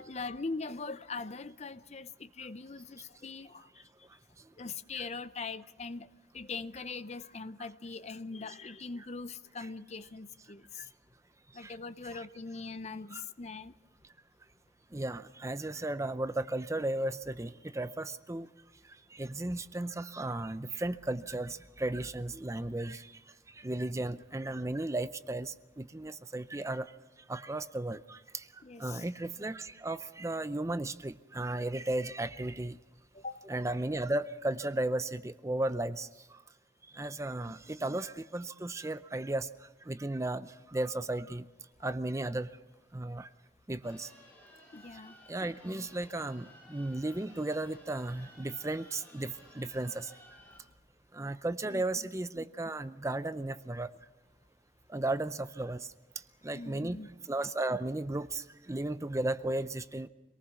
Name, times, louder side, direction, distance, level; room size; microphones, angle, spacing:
voice 1, 0.0-3.9 4.6-10.9 11.5-13.7 28.6-29.1 33.1-33.4 37.8-38.0 44.7-45.2 51.7-52.1 56.5-57.1, left 4 dB, 35° left, 0.6 m, -42 dB
voice 2, 14.9-18.5 19.1-23.1 23.6-26.9 27.3-32.8 33.5-36.4 36.9-39.5 39.9-41.5 41.8-42.5 42.9-43.3 43.7-44.1 45.3-50.1 51.1-53.9 54.9-55.9 56.4-57.0 57.3-60.1, right 2 dB, 15° right, 0.6 m, -35 dB
sound 1, 43.8-50.6, left 1 dB, 10° left, 4.9 m, -57 dB
26.0 x 19.0 x 5.8 m
head